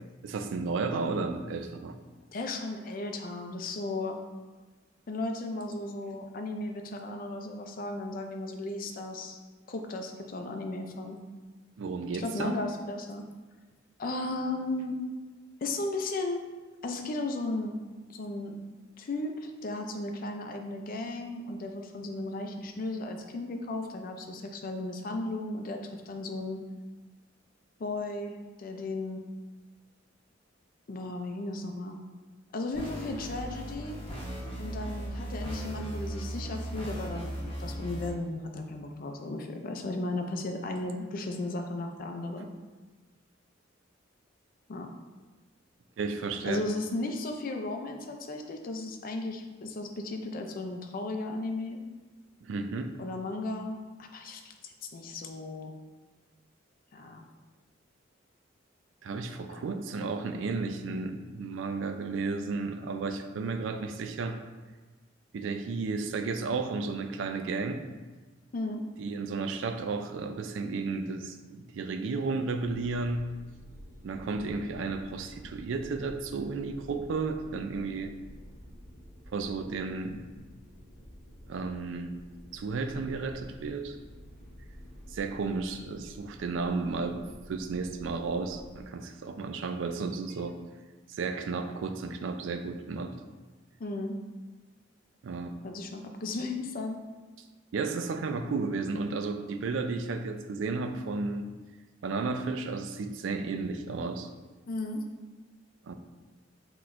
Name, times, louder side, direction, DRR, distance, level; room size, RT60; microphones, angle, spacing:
voice 1, 0.2-2.0 11.8-12.6 46.0-46.6 52.4-52.9 59.0-64.4 65.3-67.8 69.0-73.2 74.0-78.1 79.3-80.3 81.5-82.1 82.5-84.0 85.1-87.2 87.5-90.6 91.1-93.1 95.2-95.6 97.7-101.5 102.0-104.3 105.9-106.0, right 4 dB, 80° right, 7 dB, 0.4 m, -33 dB
voice 2, 2.3-4.2 5.1-9.4 9.7-11.2 12.2-13.2 14.0-14.9 15.6-16.4 16.8-17.7 18.1-18.6 19.0-25.8 26.1-26.6 27.8-29.2 30.9-32.0 32.5-34.0 34.6-42.5 44.7-44.9 46.5-51.8 53.0-55.7 56.9-57.3 59.5-59.6 68.5-68.8 93.8-94.1 95.6-97.0 104.7-105.0, left 2 dB, 50° left, 4 dB, 0.4 m, -35 dB
sound 1, 32.7-38.1, equal, 30° left, 1.0 m, -37 dB
sound 2, 72.6-88.8, equal, 15° left, 1.2 m, -50 dB
5.8 x 3.0 x 2.5 m, 1.3 s
head